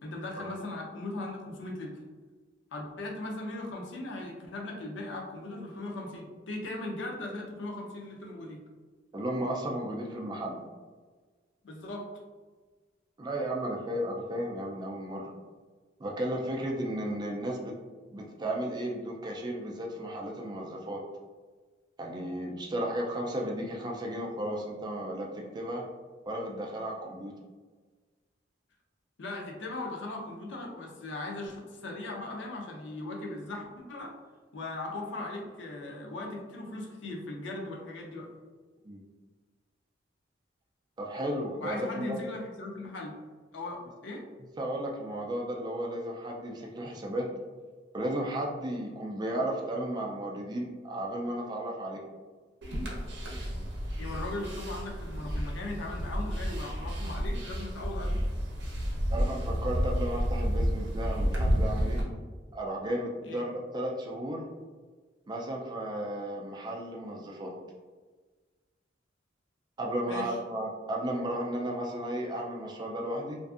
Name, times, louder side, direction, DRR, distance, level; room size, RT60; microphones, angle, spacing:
voice 1, 0.0-2.0 2.7-8.6 11.6-12.1 29.2-34.1 34.5-38.3 41.6-43.2 43.5-44.2 54.0-58.2 63.2-63.4 70.1-70.4, left 2 dB, 65° left, 0 dB, 0.5 m, -38 dB
voice 2, 9.1-10.6 13.2-15.3 16.0-17.7 18.1-21.0 22.0-25.8 26.3-27.3 38.8-39.0 41.0-42.2 44.6-47.3 47.9-52.1 59.1-62.0 62.5-64.4 65.3-67.5 69.8-73.4, right 1 dB, 20° right, -1 dB, 0.3 m, -34 dB
sound 1, 52.6-62.0, equal, 60° right, 0.6 m, -31 dB
2.5 x 2.4 x 2.4 m, 1.4 s
head